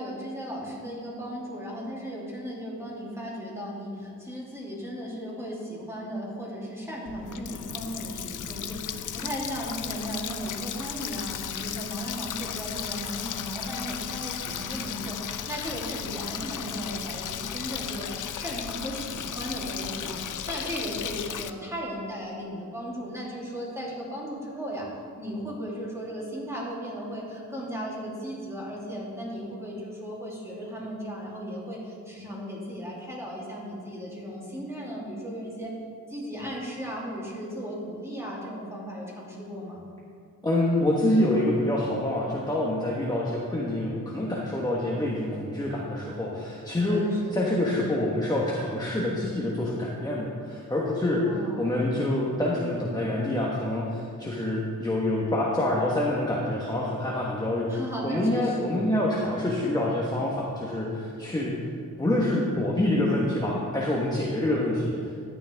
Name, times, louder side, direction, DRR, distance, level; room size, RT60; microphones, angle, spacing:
voice 1, 0.0-15.2 15.5-24.9 25.2-35.7 36.1-39.8 46.8-47.4 51.2-51.8 57.7-58.7, equal, 10° right, -6 dB, 3.1 m, -36 dB
Water tap faucet, 7.1-21.5, left 9 dB, 65° left, 0.5 m, -35 dB
voice 2, 40.4-51.2 51.6-57.8 58.0-61.5 62.0-65.2, left 1 dB, 10° left, -4 dB, 1.3 m, -26 dB
13.0 x 9.6 x 3.5 m, 2.3 s
wide cardioid pair, 100°, 34 cm